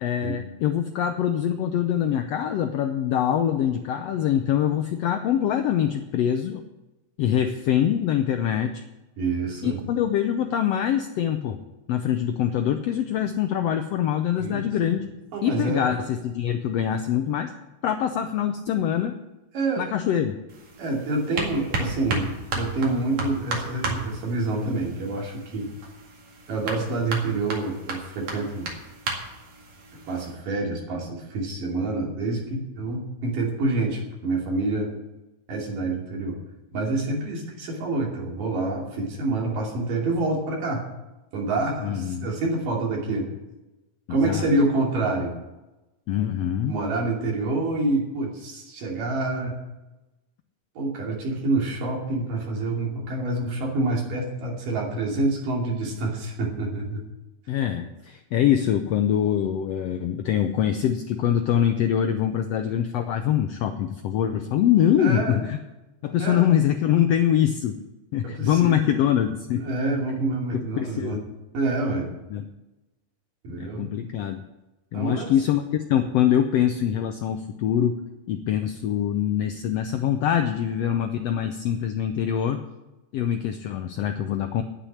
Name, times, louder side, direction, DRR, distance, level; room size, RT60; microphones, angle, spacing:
voice 1, 0.0-6.6 7.2-8.7 9.6-11.6 11.9-15.0 15.4-17.5 17.8-19.1 19.8-20.4 41.8-42.3 44.1-44.5 46.1-46.7 57.5-65.6 66.0-67.8 68.1-69.7 70.5-71.3 72.3-72.5 73.6-74.4 74.9-78.0 78.3-82.6 83.1-84.6, left 10 dB, 80° left, 7 dB, 1.4 m, -24 dB
voice 2, 9.2-9.8 14.4-15.1 15.3-16.0 19.5-19.9 20.8-25.7 26.5-28.7 30.1-34.9 35.5-36.4 36.7-40.8 41.3-43.3 44.1-45.3 46.7-49.6 50.8-57.0 65.0-65.5 66.2-66.5 68.2-69.0 69.5-71.2 71.5-72.1 73.4-73.9 74.9-75.3, right 2 dB, 85° right, -1 dB, 4.4 m, -27 dB
sound 1, 20.5-30.3, right 3 dB, 60° right, 3.3 m, -34 dB
10.0 x 9.0 x 10.0 m, 1.0 s
omnidirectional pair, 3.7 m